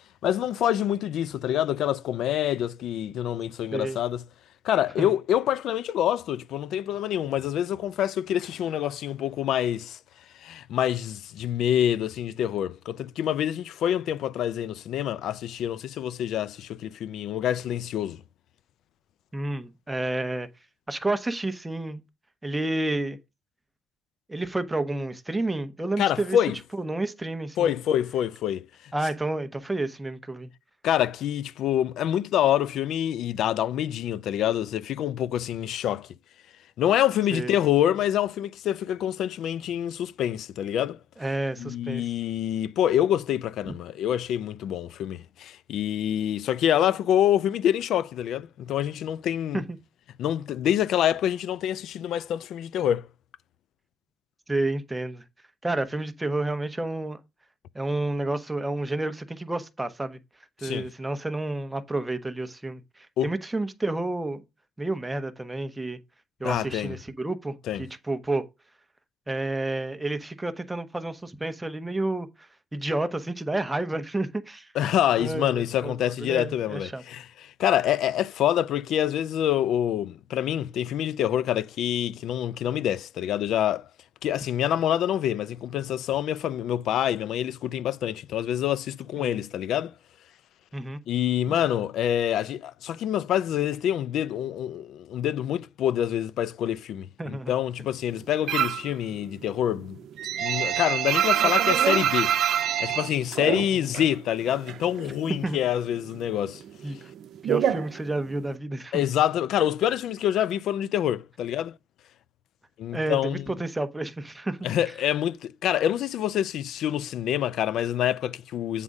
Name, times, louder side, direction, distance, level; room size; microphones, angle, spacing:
voice 1, 0.2-4.2 4.6-10.0 10.4-18.2 26.0-26.6 27.6-28.7 30.8-36.1 36.8-41.0 41.6-49.6 50.2-53.1 60.6-60.9 63.2-63.3 66.4-67.0 67.7-67.8 74.8-83.9 84.2-89.9 91.1-100.0 100.4-102.3 102.7-106.6 108.9-111.7 112.8-113.4 114.6-118.8, left 11 dB, 85° left, 0.4 m, -26 dB
voice 2, 3.7-4.0 5.0-5.1 19.3-20.5 20.9-22.0 22.4-23.2 24.3-26.4 26.7-27.7 28.9-30.5 37.3-37.6 41.2-42.0 49.5-49.8 54.5-55.2 55.6-57.2 57.7-60.2 60.6-64.4 64.8-66.0 66.4-68.5 69.3-74.7 75.2-75.9 76.2-77.0 89.2-89.4 90.7-91.0 97.2-97.5 103.8-103.9 105.4-105.6 106.8-107.0 107.4-109.0 112.9-114.7, right 2 dB, 10° right, 0.8 m, -30 dB
sound 1, 98.5-98.9 99.3-104.1 104.4-105.5 105.7-108.6, right 9 dB, 75° right, 0.6 m, -25 dB
8.1 x 3.7 x 5.2 m
cardioid pair, 125°, 0 cm